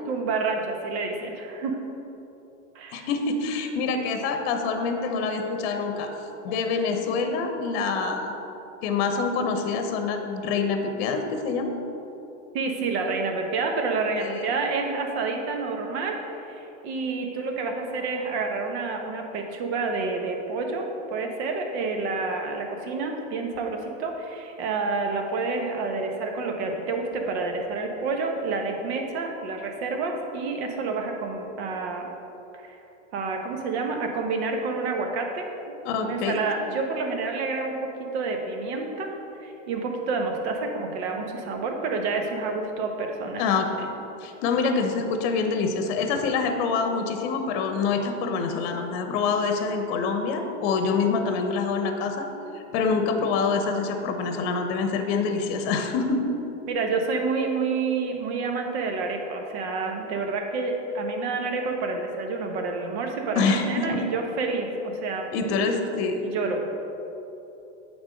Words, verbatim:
Tumbarrancho, así le dicen. Mira que esa casualmente no la había escuchado nunca. De Venezuela, la que más son conocidas son las Reina Pepiada, ¿es que se llama? Sí, sí, la reina pepiada, pero la reina pepiada es asadita normal y tú lo que vas a hacer es agarrar una, una pechuga de, de pollo, puede ser, eh, la, la cocinas bien sabrosito, uh, la puedes aderezar con lo que a ti te guste para aderezar el pollo, la desmechas, la reservas y eso lo vas a, a, a ¿cómo se llama? A combinar con un aguacate, una Ok. ensalada. Yo por lo general le agrego un poquito de pimienta y un poquito de mostaza, como que le da mucho sabor, pero ya eso es a gusto personal. Ah, ok. No, mira que sí se escucha bien deliciosa. Esas sí las he probado muchísimo, pero no hechas por venezolanos. Las he probado hechas en Colombia o yo misma también las hago en la casa, pero nunca he probado esas hechas por venezolanos. Deben ser bien deliciosas. Mira, yo soy muy, muy, muy amante de la arepa, o sea, de verdad que a mí me dan arepa para el desayuno, para el almuerzo y para la cena, y yo feliz, o sea, Y tú eres, y sí, lloro.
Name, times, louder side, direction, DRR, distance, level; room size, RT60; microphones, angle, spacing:
voice 1, 0.1-1.8 2.7-3.1 12.5-16.2 16.5-32.1 32.6-32.8 33.1-35.5 35.9-37.7 38.0-39.1 39.4-43.4 56.7-65.7 66.2-66.6, right 4 dB, 60° right, 3 dB, 1.2 m, -29 dB
voice 2, 2.9-6.1 6.4-8.3 8.8-11.7 14.2-14.5 35.8-36.4 43.4-43.9 44.2-52.3 52.7-56.2 63.4-64.0 65.3-66.2, left 4 dB, 55° left, 6 dB, 0.8 m, -26 dB
8.7 x 3.7 x 5.1 m, 3.0 s
supercardioid pair, 130°, 38 cm